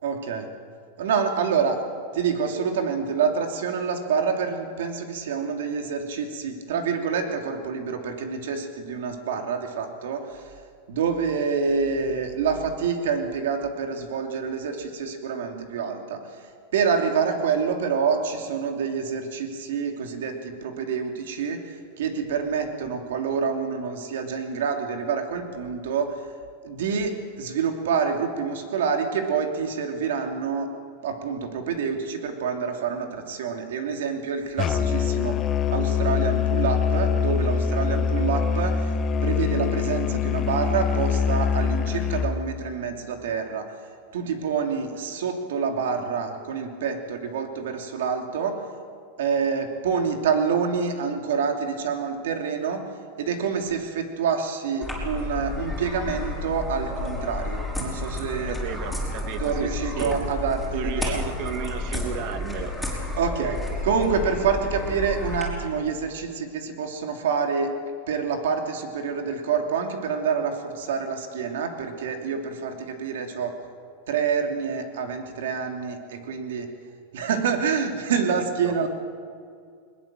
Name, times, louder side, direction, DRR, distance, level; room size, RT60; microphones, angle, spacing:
voice 1, 0.0-0.5 1.0-1.8 2.1-10.5 10.9-16.2 16.7-26.2 26.6-30.7 31.0-35.4 35.7-38.9 39.2-43.7 44.1-48.6 49.2-52.8 53.2-58.6 59.4-61.2 63.2-63.6 63.8-67.7 68.1-73.5 74.1-76.7 77.1-78.9, right 6 dB, 85° right, 4 dB, 2.9 m, -27 dB
Musical instrument, 34.6-42.4, left 7 dB, 25° left, 0.9 m, -24 dB
sound 1, 54.8-65.4, left 2 dB, ahead, 5.0 m, -31 dB
voice 2, 58.5-60.2 60.7-62.7 63.4-63.5 78.3-78.9, right 8 dB, 50° right, 8 dB, 1.9 m, -34 dB
21.0 x 20.5 x 7.6 m, 2.2 s
supercardioid pair, 150°, 0 cm